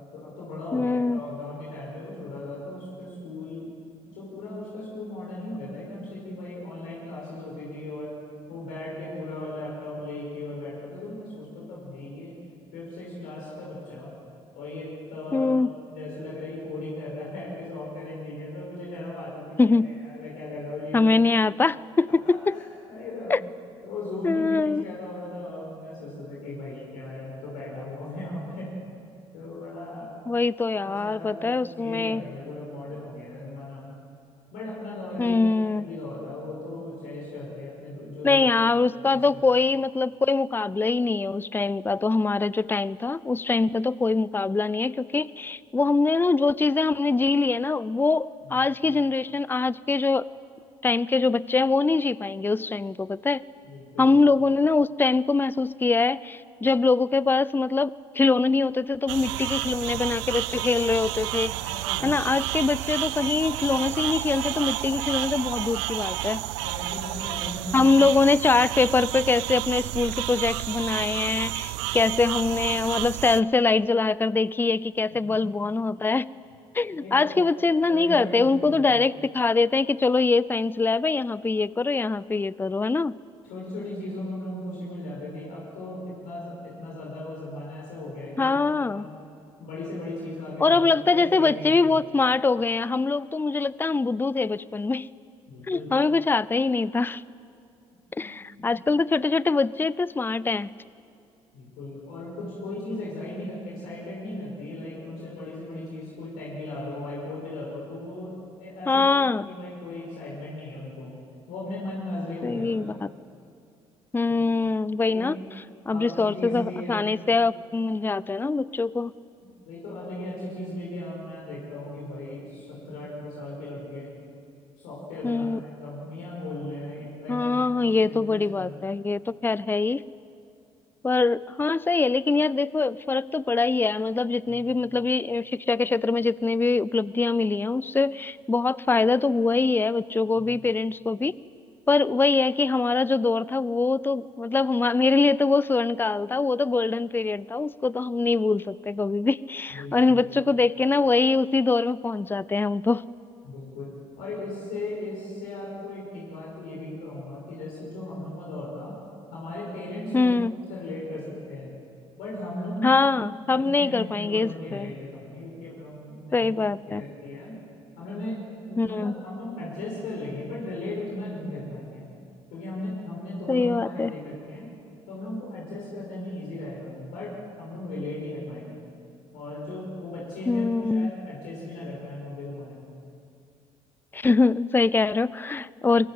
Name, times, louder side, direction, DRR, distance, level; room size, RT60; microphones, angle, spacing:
voice 1, 0.1-3.7 4.1-8.1 8.5-12.4 12.7-14.1 14.5-15.5 15.9-21.1 22.1-23.3 23.8-28.7 29.3-30.1 30.7-33.9 34.5-35.4 35.7-38.4 39.1-39.4 48.4-48.7 53.6-54.1 59.4-60.0 61.4-62.1 66.5-67.9 75.3-75.4 77.0-77.3 77.9-78.9 83.5-88.6 88.9-89.1 89.6-92.0 95.5-95.9 98.2-98.3 98.6-98.7 101.5-109.0 109.4-111.2 111.5-112.8 114.2-114.3 115.1-115.3 115.9-117.1 119.7-124.1 124.8-127.5 127.8-128.8 134.5-134.7 140.3-140.6 149.7-150.3 153.4-153.9 154.2-158.9 159.3-160.3 160.7-161.7 162.1-162.9 163.5-166.5 166.9-167.5 168.0-172.1 172.5-174.7 175.1-178.8 179.3-182.9, left 2 dB, 70° left, -4 dB, 5.7 m, -37 dB
voice 2, 0.7-1.2 15.3-15.7 19.6-19.9 20.9-22.5 23.3-23.4 24.2-24.8 30.3-32.2 35.2-35.9 38.2-50.3 50.8-53.4 54.0-61.5 62.0-66.4 67.7-76.3 76.7-83.1 88.4-89.1 90.6-95.1 95.7-97.2 98.2-100.7 108.9-109.5 112.4-113.1 114.1-115.4 115.9-119.1 125.2-125.6 127.3-130.0 131.0-141.3 141.9-153.0 160.1-160.5 162.8-164.9 166.3-167.0 168.8-169.1 173.5-174.1 180.5-181.1 184.1-186.1, left 3 dB, 15° left, 21 dB, 0.5 m, -23 dB
sound 1, 59.1-73.4, right 18 dB, 75° right, 0.5 m, -31 dB
23.0 x 22.0 x 7.9 m, 2.5 s
hypercardioid pair, 50°, 14 cm